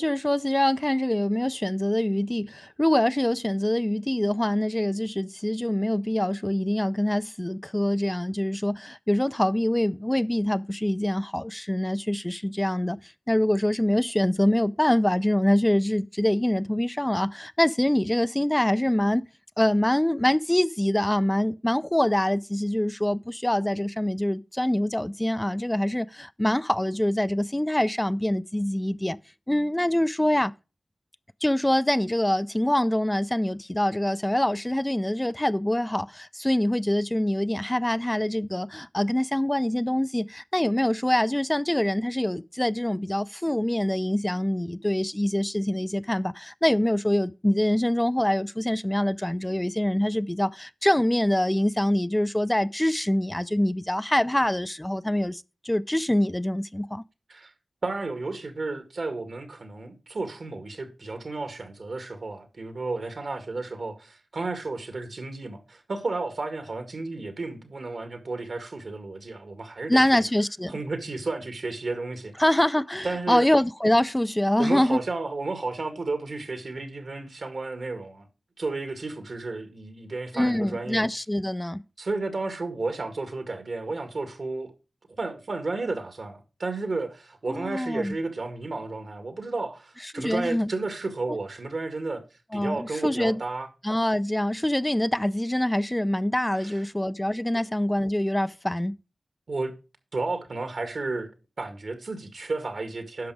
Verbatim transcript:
就是说其实要看这个有没有选择的余地。如果要是有选择的余地的话，那这个就是其实就没有必要说一定要跟他死磕，这样就是说有时候逃避未未必它不是一件好事，那确实是这样的。那如果说是没有选择、没有办法这种，那确实是只得硬着头皮上了啊。那其实你这个心态还是蛮呃，蛮蛮积极的啊，蛮蛮豁达的。其实就是说不需要在这个上面就是钻牛角尖啊，这个还是蛮好的，就是在这个心态上变得积极一点。嗯，那就是说呀，就是说在你这个情况中呢，像你有提到这个小学老师他对你的这个态度不会好，所以你会觉得就是你有一点害怕他的这个呃，跟他相关的一些东西。那有没有说呀，就是像这个人他是有在这种比较负面地影响你对一些事情的一些看法，那有没有说有你的人生中后来有出现什么样的转折，有一些人他是比较正面地影响你，就是说在支持你啊，就你比较害怕的时候，他们有就是支持你的这种情况？当然有，尤其是在我们可能做出某一些比较重要选择的时候啊，比如说我在上大学的时候，刚开始我学的是经济嘛，那后来我发现好像经济也并不能完全剥离开数学的逻辑啊，我们还是得那那去确实。通过计算去学习一些东西。哦，但是又回到数学了。我们好像我们好像不得不去学习微积分相关的内容啊，作为一个基础知识，以以便于发展这个嗯，专业。那是的呢。所以在当时我想做出的改变，我想做出换换专业的打算啊，但是这个我刚开始也哦。是一个比较迷茫的状态，我不知道什么数学。专业真的适合我，什么专业真的比较哦，跟我比较数学搭。哦，这样，数学对你的打击真的还是蛮大的，就是说只要是跟它相关的就有点儿烦。我主要可能还是感觉自己缺乏一些天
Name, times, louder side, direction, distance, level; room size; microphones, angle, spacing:
voice 1, 0.0-19.3 19.6-29.2 29.5-30.5 31.4-57.0 69.9-70.7 72.4-75.0 80.3-81.8 87.5-88.1 90.0-90.7 92.5-93.4 93.8-99.0, left 1 dB, 15° left, 0.4 m, -25 dB
voice 2, 57.8-70.2 70.7-72.3 73.0-73.5 74.6-78.3 78.6-81.0 82.0-84.7 85.2-92.2 92.5-93.7 96.6-96.8 99.5-99.7 100.1-101.3 101.6-103.3, right 3 dB, 75° right, 1.9 m, -32 dB
10.5 x 6.0 x 4.8 m
cardioid pair, 40°, 0 cm